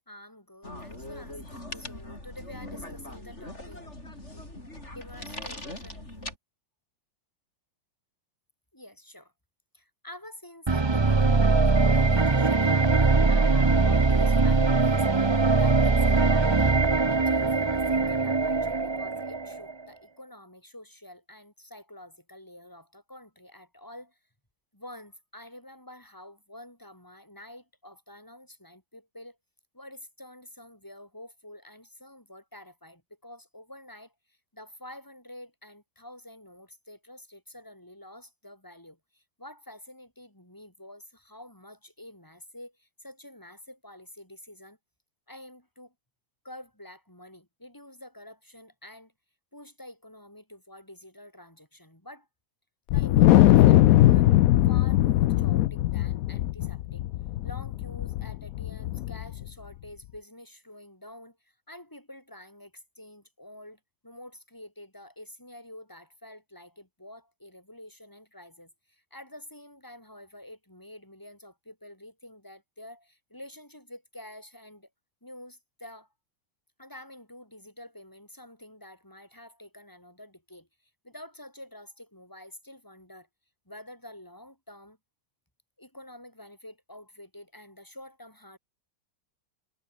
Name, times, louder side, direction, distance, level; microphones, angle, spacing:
voice 1, 0.1-3.8 4.9-6.0 8.7-9.3 9.7-11.3 11.6-24.2 24.7-29.4 29.7-44.8 45.3-45.9 46.4-49.1 49.5-52.3 52.9-54.3 54.7-57.1 57.4-74.9 75.2-76.1 76.8-83.3 83.6-85.0 85.8-88.6, left 1 dB, 10° left, 6.7 m, -48 dB
sound 1, 0.6-6.4, left 1 dB, 35° left, 8.2 m, -41 dB
sound 2, 10.7-19.7, right 3 dB, 35° right, 0.4 m, -22 dB
Wind, 52.9-59.4, left 15 dB, 85° left, 0.7 m, -20 dB
omnidirectional pair, 2.1 m